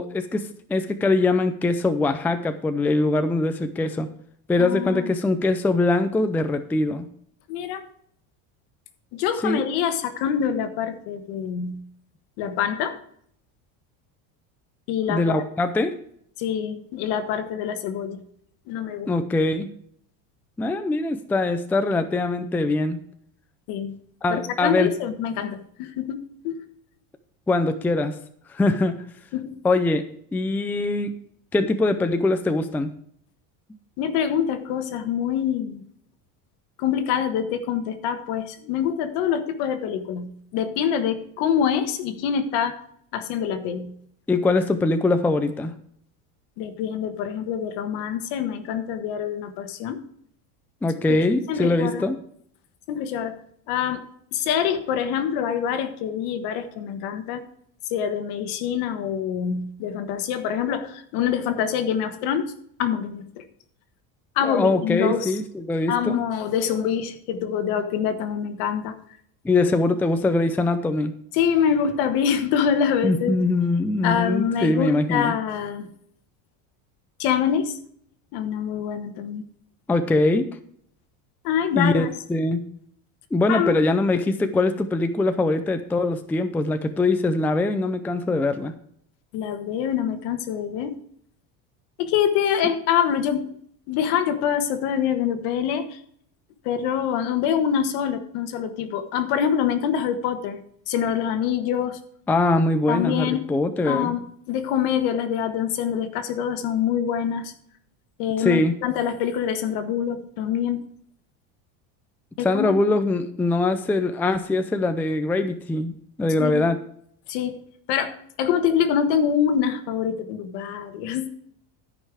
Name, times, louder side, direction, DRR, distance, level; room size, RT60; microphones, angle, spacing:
voice 1, 0.0-4.1 4.5-7.1 9.4-9.6 15.1-15.9 19.1-19.7 20.6-23.0 24.2-24.9 27.5-28.2 28.5-29.0 29.6-30.1 30.3-31.1 31.5-32.9 44.3-45.7 50.8-52.2 64.4-66.2 69.4-71.1 73.0-75.3 79.9-80.5 81.7-82.6 83.3-88.7 102.3-104.1 108.4-108.7 112.4-115.9 116.2-116.8, left 2 dB, 5° left, 9 dB, 0.4 m, -22 dB
voice 2, 4.6-5.1 7.5-7.8 9.1-11.8 12.4-13.0 14.9-15.4 16.4-18.2 18.7-19.1 23.7-24.0 24.3-26.6 29.3-29.5 34.0-35.8 36.8-42.8 43.1-43.9 46.6-50.0 51.5-52.0 52.9-53.4 53.7-54.0 54.3-57.4 57.9-62.5 62.8-63.4 64.4-65.3 65.9-68.9 71.3-73.4 74.0-75.9 77.2-77.8 78.3-79.4 81.4-82.1 83.5-83.8 89.3-90.9 92.0-93.5 93.9-96.0 96.6-100.6 100.9-102.0 102.9-103.5 103.8-107.5 108.2-110.8 112.4-112.7 116.4-116.6 117.3-117.6 117.9-121.3, left 8 dB, 65° left, 9 dB, 1.5 m, -25 dB
13.5 x 5.6 x 4.8 m, 0.65 s
cardioid pair, 140°, 41 cm